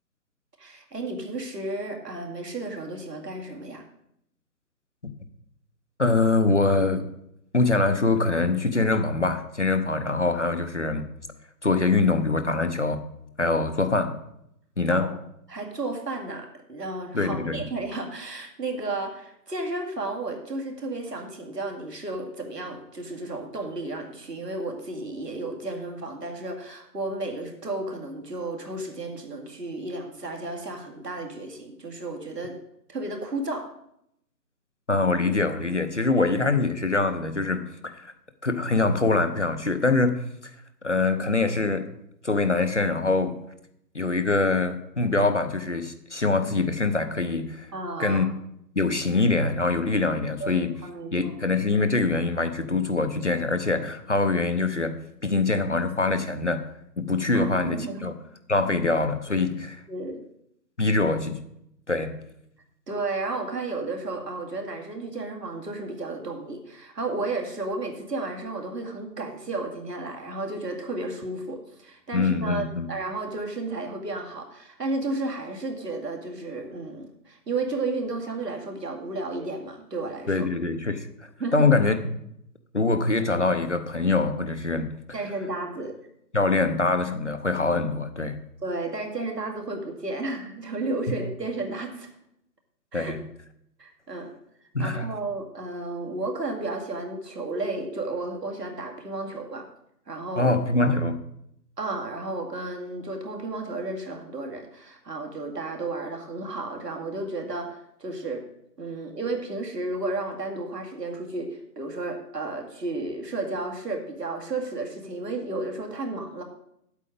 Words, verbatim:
哎，你平时啊、没事的时候都喜欢干什么呀？嗯，我目前来说可能去健身房吧，健身房，然后还有就是做一些运动，比如打篮球，还有做饭。你呢？哦，还做饭呢，然后好厉对对对。害呀！那个健身房，我就是特别想请教你是有怎么样，就是这种动力让你去，因为我自己也有健身房，但是我每个周可能就抽时间只能去一两次，而且要下很大的决心，就是我觉得特别的枯燥。嗯，我理解，我理解。其实我一开始也是这样子的，就是特很想偷懒，不想去。但是，呃，可能也是作为男生，然后有一个目标吧，就是希希望自己的身材可以更啊，有型一点，然后有力量一点。所以没错没也可错。能是因为这个原因吧，一直督促我去健身。而且还有个原因就是，毕竟健身房是花了钱的，你不去的话，你的钱就浪费掉了。所以是。逼着我去。对。对，然后我看有的时候啊，我觉得男生去健身房就是比较有动力。然后我也是，我每次健完身，我都会很感谢我今天来，然后就觉得特别舒服。但是呢，嗯嗯嗯。呃然后就是身材也会变好，但是就是还是觉得就是嗯，因为这个运动相对来说比较无聊一点嘛，对我来说，对对对，确实。但我感觉，如果可以找到一个朋友或者是健身搭子。教练搭子什么的，会好很多。对对，但是健身搭子会不见，就流水健身搭子。对。嗯，然后嗯、呃我可能比较喜欢球类，就我我喜欢打乒乓球吧。然哦，后乒乓球。嗯，然后我跟就通过乒乓球认识了很多人，然后就大家都玩的很好，这样我就觉得就是嗯，因为平时如果让我单独花时间出去，比如说呃去社交是比较奢侈的事情，因为有的时候太忙了。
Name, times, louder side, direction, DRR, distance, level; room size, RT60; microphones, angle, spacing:
voice 1, 0.6-3.8 14.9-15.1 15.5-32.6 32.9-33.7 47.7-48.3 50.4-50.5 50.8-51.3 57.3-58.1 59.9-60.2 62.9-80.5 81.4-81.7 85.1-85.9 88.6-92.1 92.9-93.2 93.8-94.3 94.8-99.6 100.1-100.5 101.8-108.4 108.8-116.4, right 2 dB, 75° right, 2 dB, 2.4 m, -33 dB
voice 2, 6.0-7.0 7.5-11.0 11.6-13.0 13.4-14.2 14.8-15.2 17.1-17.6 34.9-38.1 38.4-40.2 40.8-41.9 42.2-43.4 43.9-47.7 48.0-48.3 48.8-50.8 51.1-54.9 55.2-56.6 57.0-58.1 58.5-59.8 60.8-61.4 61.9-62.1 72.1-72.9 80.3-82.0 82.7-84.9 86.3-88.4 92.9-93.2 94.7-95.1 100.4-101.2, left 3 dB, 45° left, 8 dB, 0.8 m, -24 dB
8.8 x 8.3 x 5.2 m, 0.75 s
figure-of-eight pair, 180°, 49 cm